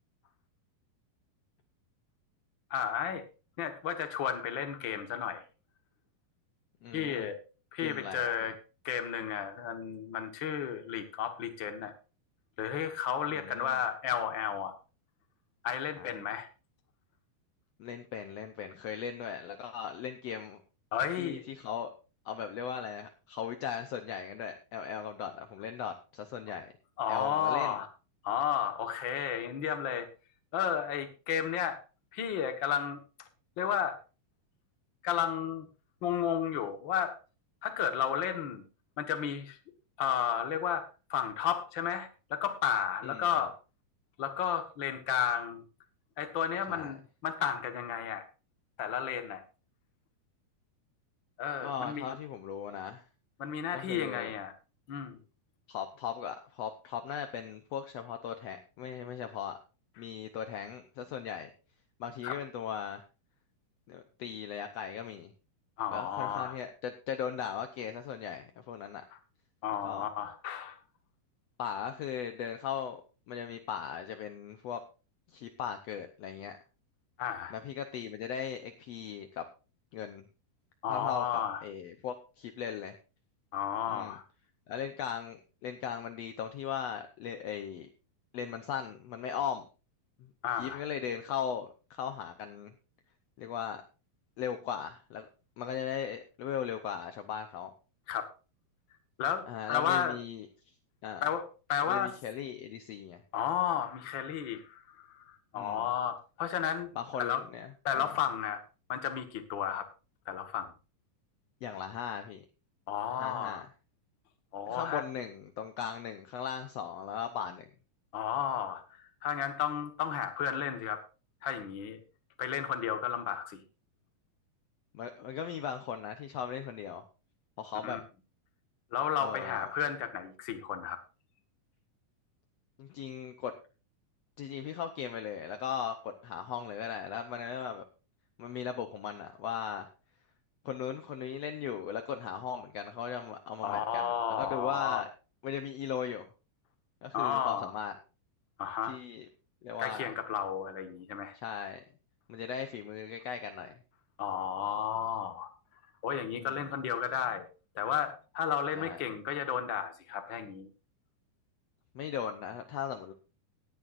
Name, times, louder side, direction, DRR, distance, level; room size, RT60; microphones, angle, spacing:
voice 1, 2.7-3.2 3.6-5.4 6.9-7.4 7.7-8.6 8.8-11.9 12.6-14.7 15.6-16.5 20.9-21.5 27.0-27.9 28.2-30.1 30.5-31.8 32.1-33.3 33.6-34.0 35.0-35.6 36.0-37.2 37.6-38.6 39.0-39.6 40.0-43.5 44.2-45.6 46.2-48.2 48.8-49.4 51.4-52.1 53.4-54.5 54.9-55.2 62.2-62.4 65.8-66.6 69.6-70.8 77.2-77.5 80.8-81.6 83.5-84.2 90.4-90.8 98.1-98.3 99.2-100.2 101.2-102.2 103.3-107.4 107.8-108.6 108.9-109.9 110.3-110.7 112.9-113.6 114.5-115.0 118.1-121.0 121.4-122.0 122.4-123.6 127.8-128.0 128.9-131.0 143.6-145.0 147.1-147.7 148.6-149.0 149.8-151.3 154.2-155.5 156.0-157.5 157.7-160.7, left 9 dB, 55° left, 8 dB, 1.4 m, -33 dB
voice 2, 6.8-7.3 7.8-8.3 13.3-13.8 16.0-16.1 17.8-20.6 21.2-21.9 22.2-26.7 27.1-27.8 43.0-43.5 46.7-46.9 51.6-53.0 53.7-54.3 55.7-59.6 60.0-61.5 62.0-63.0 63.9-65.3 65.9-69.0 69.8-70.1 71.6-73.0 73.3-74.8 75.3-76.6 77.5-79.4 79.9-80.2 80.9-83.0 83.9-84.2 84.7-87.9 88.3-89.7 90.2-90.3 90.6-92.7 93.4-93.8 94.4-95.3 95.6-97.7 99.5-100.5 101.0-101.2 101.9-103.2 105.5-105.9 107.0-107.7 107.9-108.1 111.6-112.4 113.2-113.6 114.7-117.7 124.9-127.0 127.6-128.0 129.2-129.7 132.8-133.5 134.4-137.8 138.4-139.9 140.6-145.1 145.4-146.3 147.0-147.9 148.8-149.3 149.6-150.1 151.3-151.8 152.3-153.8 156.4-156.7 158.7-159.0 161.9-163.1, left 8 dB, 80° left, 8 dB, 1.4 m, -38 dB
18.5 x 10.0 x 2.5 m, 0.32 s
omnidirectional pair, 4.0 m